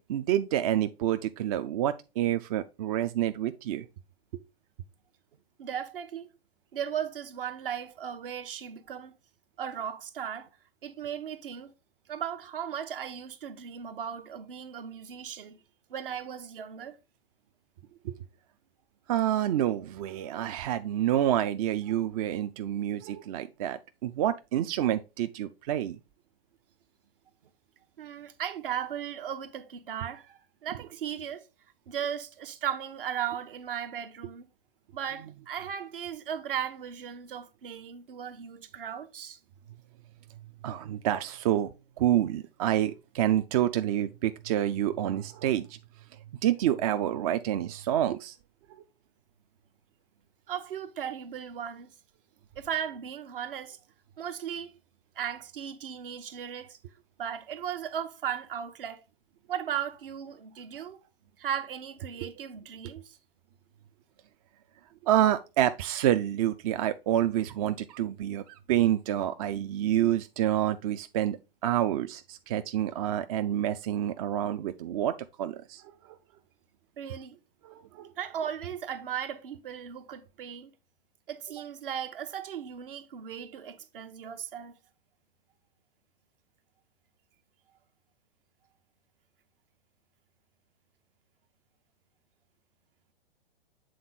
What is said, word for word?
Did any particular what if resonate with you? Definitely. There was this one life uh, where she became a rock star. It made me think about how much I used to dream about uh, being a musician when I was younger. Ah, no way. I had no idea you were into music like that. What instrument did you play? Hmm, I dabbled uh, with a guitar. Nothing serious, just strumming around in my bedroom. But I had these uh, grand visions of playing to a huge crowds. Um, that's so cool. I can totally picture you on stage. Did you ever write any songs? A few terrible ones. If I am being honest, mostly angsty teenage lyrics, but it was a fun outlet. What about you? Did you have any creative dreams? Uh, absolutely. I always wanted to be a painter. I used uh, to spend hours sketching uh, and messing around with watercolors. Really? I always admired people who could paint. It seems like a, such a unique way to express yourself.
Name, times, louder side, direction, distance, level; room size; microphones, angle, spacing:
voice 1, 0.0-3.9 18.0-18.1 19.1-26.0 40.6-41.7 42.0-45.7 46.4-48.3 65.0-68.4 68.7-75.8 77.7-78.1, right 11 dB, 40° right, 0.4 m, -28 dB
voice 2, 5.6-6.3 6.7-9.1 9.6-10.5 10.8-11.7 12.1-15.6 15.9-17.0 28.0-31.4 31.9-34.5 34.9-39.4 50.5-51.9 52.6-53.8 54.2-54.7 55.2-56.8 57.2-59.0 59.5-61.0 61.4-63.2 77.0-77.4 78.2-80.7 81.3-84.7, right 9 dB, 65° right, 0.9 m, -36 dB
7.8 x 3.6 x 3.9 m
figure-of-eight pair, 110°, 30 cm